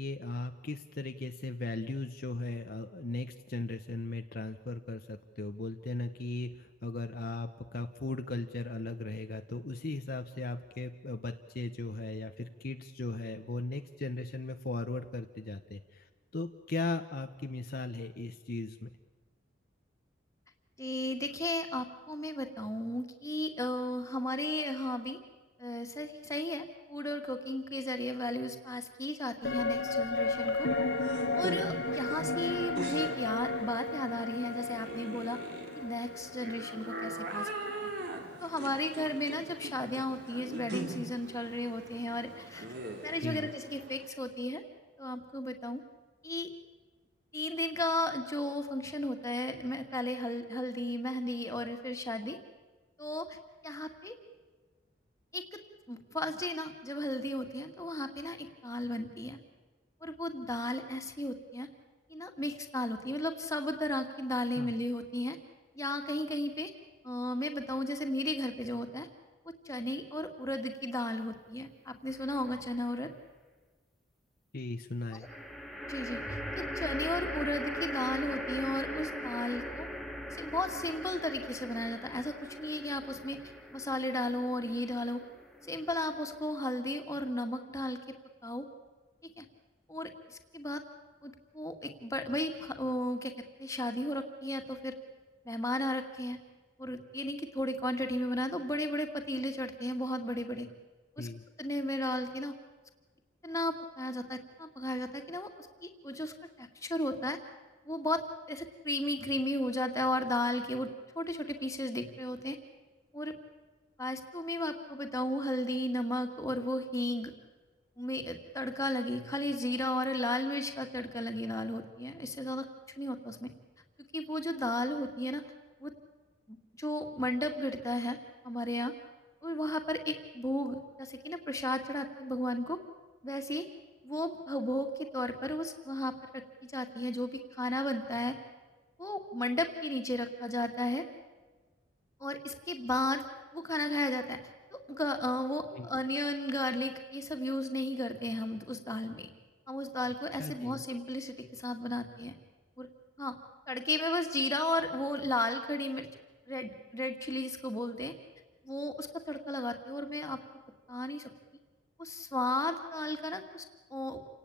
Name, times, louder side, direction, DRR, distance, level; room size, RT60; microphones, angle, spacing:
voice 1, 0.0-18.9 43.2-43.5 64.6-64.7 74.5-75.3 101.2-101.4 145.7-145.9 150.4-150.8, left 2 dB, 55° left, 7 dB, 0.9 m, -37 dB
voice 2, 20.8-25.2 25.6-30.7 31.3-35.4 35.7-37.5 37.8-37.9 38.4-42.7 43.0-44.6 45.0-45.8 46.2-46.5 47.3-52.4 53.0-53.4 53.6-54.2 55.3-55.6 55.9-59.4 60.0-61.7 62.1-65.4 65.8-66.7 67.0-69.1 69.7-73.1 75.1-75.3 75.8-79.9 80.3-83.4 83.7-85.2 85.7-88.0 88.4-88.7 89.4-89.5 89.9-90.8 91.2-93.3 93.6-94.9 95.5-96.4 96.8-100.7 101.2-101.3 101.6-102.6 103.4-105.5 105.8-107.4 107.9-108.2 108.5-110.9 111.2-112.6 113.1-113.3 114.0-117.3 118.0-122.7 123.0-123.5 124.1-125.4 125.8-125.9 126.5-128.2 128.4-128.9 129.4-132.8 133.2-133.6 134.0-138.3 139.0-141.0 142.2-143.2 143.5-144.4 144.7-149.3 149.7-152.3 152.8-152.9 153.2-153.4 153.7-156.1 156.5-158.1 158.6-160.4 160.9-161.3 162.0-163.6 163.9-164.2, left 1 dB, 15° left, 5 dB, 2.2 m, -34 dB
sound 1, 29.4-39.0 39.3-39.4, left 3 dB, 75° left, 1.5 m, -34 dB
sound 2, 30.3-44.1, right 1 dB, 60° right, 3.6 m, -42 dB
sound 3, 72.1-72.7 75.2-86.6, equal, ahead, 1.6 m, -41 dB
29.0 x 18.0 x 8.6 m, 1.3 s
head